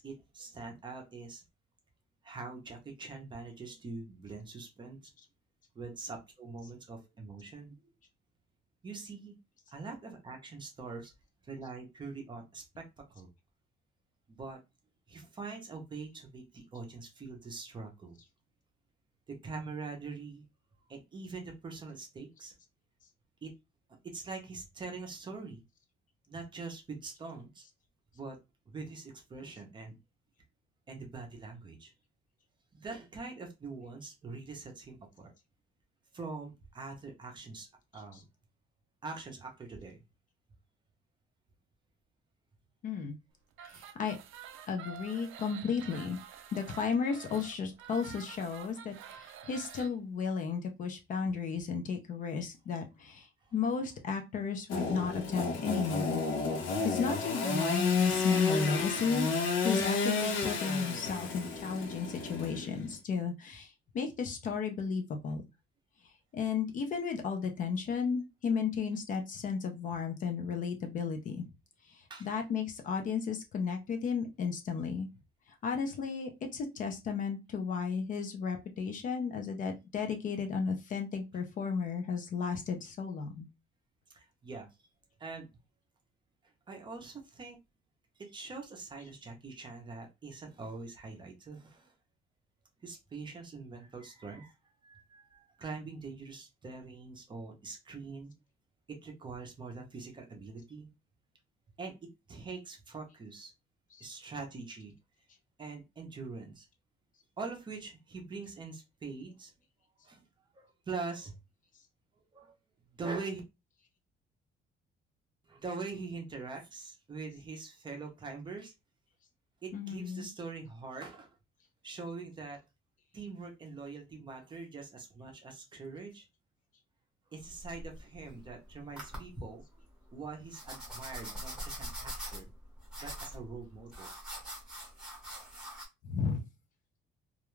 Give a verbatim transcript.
it stand out is how Jackie Chan manages to blend suspense with subtle moments of emotion. You see, a lot of action stars rely purely on spectacle, but he finds a way to make the audience feel the struggle, the camaraderie, and even the personal stakes. It it's like he's telling a story, not just with stunts, but with his expression and and the body language. That kind of nuance really sets him apart from other actions um, actions actor today. Hmm. I agree completely. The climbers also, also shows that he's still willing to push boundaries and take a risk that most actors would not attempt anymore. It's not just whining single legacy, he's actively putting himself in challenging situations to make the story believable. And even with all the tension, he maintains that sense of warmth and relatability. That makes audiences connect with him instantly. Honestly, it's a testament to why his reputation as a de- dedicated and authentic performer has lasted so long. Yeah, and I also think it shows a side of Jackie Chan that isn't always highlighted. His patience and mental strength, climbing dangerous terrains on screen, it requires more than physical ability, and it takes focus, strategy, and endurance, all of which he brings in spades. Plus, the way the way he interacts with his fellow climbers, it gives the Mhm. story heart, showing that teamwork and loyalty matter just as much as courage. It's a side of him that reminds people why he's admired not just an actor, but as a role model.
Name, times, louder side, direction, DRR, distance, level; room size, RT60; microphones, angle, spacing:
voice 1, 0.0-1.4 2.2-5.0 5.7-7.8 8.8-9.4 9.7-11.1 11.4-12.8 13.1-13.3 14.3-14.6 15.1-18.2 19.3-20.4 20.9-22.5 23.4-23.5 24.1-25.6 26.3-27.6 28.1-28.4 28.7-30.0 30.9-31.9 32.7-35.3 36.1-37.7 37.9-38.3 39.0-40.0 48.3-48.4 53.4-53.5 72.1-72.3 84.1-84.7 85.2-85.6 86.7-87.6 88.2-91.9 92.8-94.5 94.8-98.3 98.9-100.9 101.8-101.9 102.3-103.5 104.0-104.9 105.6-106.7 107.4-109.5 110.0-110.2 110.5-111.4 112.3-112.5 112.9-113.4 115.5-118.7 119.6-121.3 121.8-122.6 123.1-126.2 127.3-129.6 130.1-132.5 133.0-134.1, right 4 dB, 25° right, 2 dB, 0.5 m, -43 dB
voice 2, 42.8-43.1 43.7-44.2 44.7-46.2 46.5-56.2 56.8-59.3 59.6-65.4 66.3-71.4 71.9-75.1 75.6-83.5 103.9-104.1 119.7-120.3 136.0-136.4, left 5 dB, 40° left, 4 dB, 0.4 m, -34 dB
sound 1, 43.5-49.9, right 9 dB, 85° right, 0.4 m, -49 dB
Engine / Sawing, 54.7-62.9, left 4 dB, 90° left, 0.6 m, -32 dB
sound 2, 127.4-128.5 129.0-129.4 130.5-135.8, equal, 5° right, 0.9 m, -43 dB
2.4 x 2.2 x 3.0 m, 0.24 s
cardioid pair, 180°, 20 cm